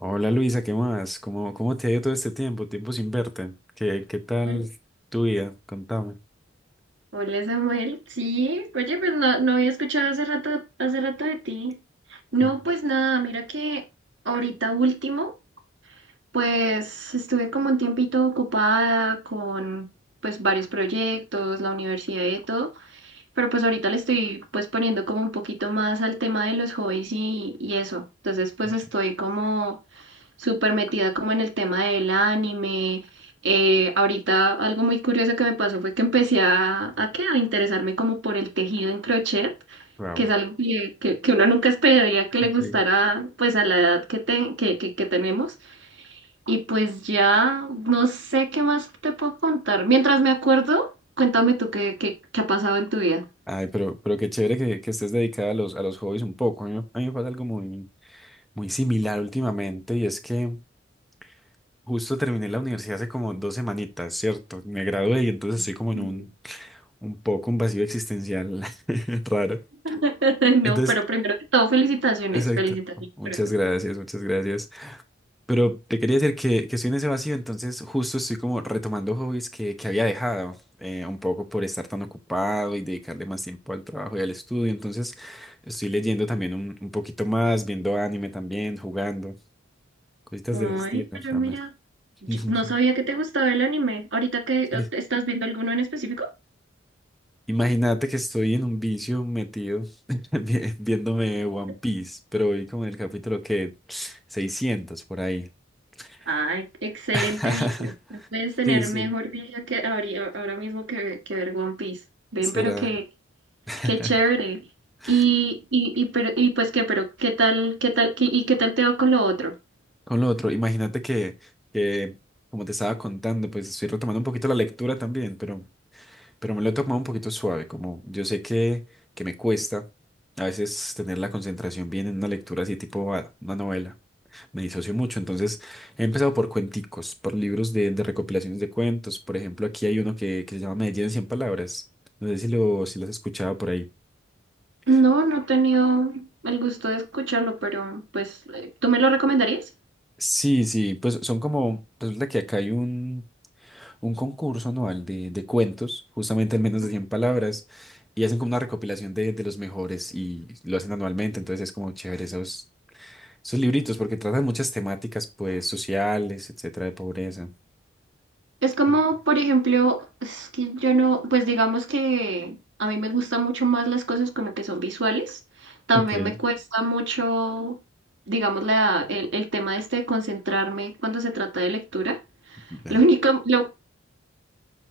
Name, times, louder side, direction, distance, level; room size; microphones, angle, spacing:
voice 1, 0.0-4.7 5.1-6.1 12.4-12.5 40.0-40.2 42.6-42.7 53.5-60.6 61.9-69.6 70.6-70.9 72.3-72.7 73.2-75.0 75.5-89.4 90.3-91.6 92.3-92.6 94.7-94.9 97.5-105.5 106.0-106.4 107.1-108.3 108.7-109.1 112.4-112.9 113.7-114.1 115.0-115.2 120.1-122.2 122.5-125.6 125.9-128.8 129.2-129.8 130.4-133.9 134.3-141.8 142.2-143.9 150.2-153.2 153.6-162.6 162.9-167.5 176.1-176.3 182.7-183.0, equal, ahead, 0.9 m, -27 dB
voice 2, 7.1-11.8 12.3-13.8 14.2-15.3 16.3-19.9 20.2-22.7 23.0-30.0 30.4-33.1 33.4-39.8 40.2-46.2 46.5-50.9 51.2-53.3 65.9-66.2 69.8-72.9 73.2-73.4 90.5-91.7 92.3-96.3 106.3-107.9 108.3-112.0 112.3-113.0 113.8-114.6 115.1-119.5 144.9-149.6 168.6-177.8 178.3-182.2 182.9-183.7, right 3 dB, 70° right, 1.6 m, -23 dB
7.5 x 6.2 x 2.9 m
head